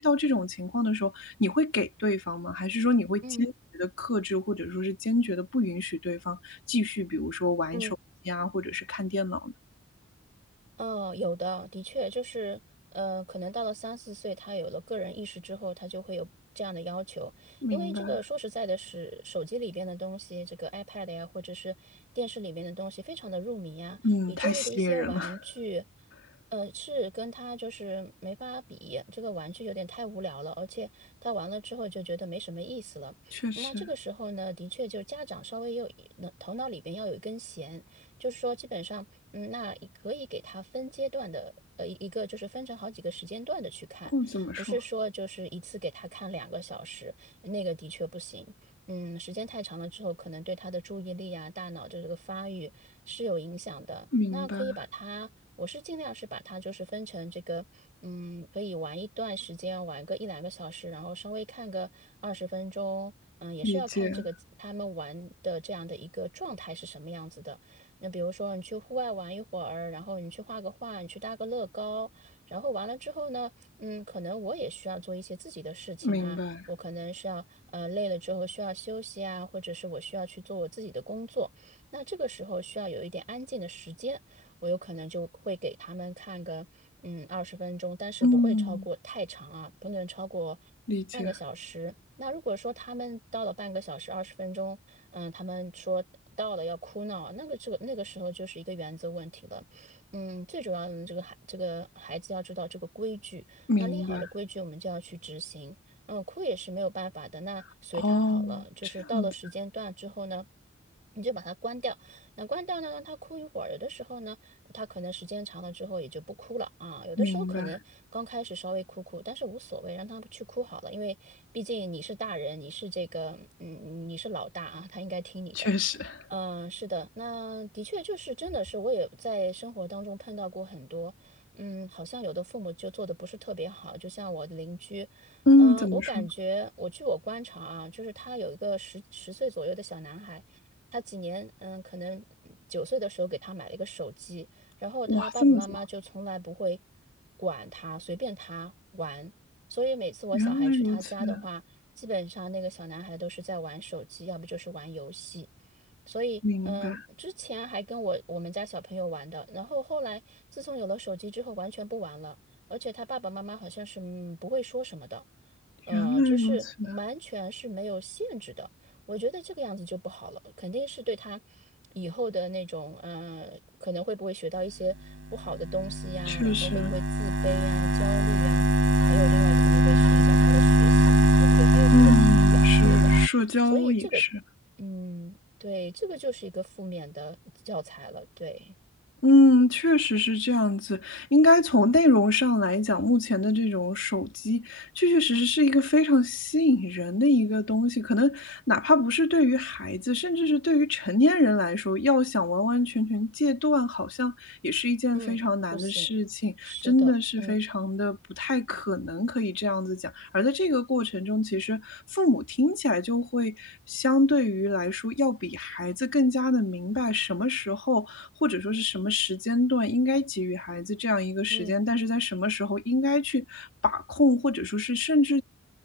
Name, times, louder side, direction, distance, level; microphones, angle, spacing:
voice 1, 0.0-3.5 3.8-7.9 8.2-9.5 17.6-18.2 24.0-25.3 33.3-33.9 44.1-44.8 54.1-54.7 63.6-64.2 76.0-76.7 88.2-88.8 90.9-91.3 103.7-104.2 108.0-109.3 117.2-117.8 125.5-126.2 135.5-136.3 145.1-145.6 150.3-151.4 156.4-157.0 165.9-166.9 176.3-176.9 181.9-184.3 189.2-225.4, left 2 dB, 75° left, 3.4 m, -25 dB
voice 2, 10.8-12.6 12.9-16.3 16.6-24.0 24.3-25.8 26.5-39.1 39.3-41.5 41.8-48.5 48.9-55.3 55.6-63.1 63.4-76.4 76.7-90.6 91.1-96.0 96.4-105.8 106.1-110.5 111.2-125.7 126.3-140.6 140.9-146.8 147.4-149.3 149.7-151.6 152.0-155.5 156.1-162.4 162.7-165.2 165.9-183.4 183.7-184.2 184.8-187.4 187.6-188.7 205.1-205.4 205.7-206.2 206.6-207.1 207.4-207.6 221.5-221.8, right 2 dB, 40° right, 7.3 m, -36 dB
Ground Floor Mains, 175.6-183.3, right 1 dB, 75° right, 5.6 m, -20 dB
head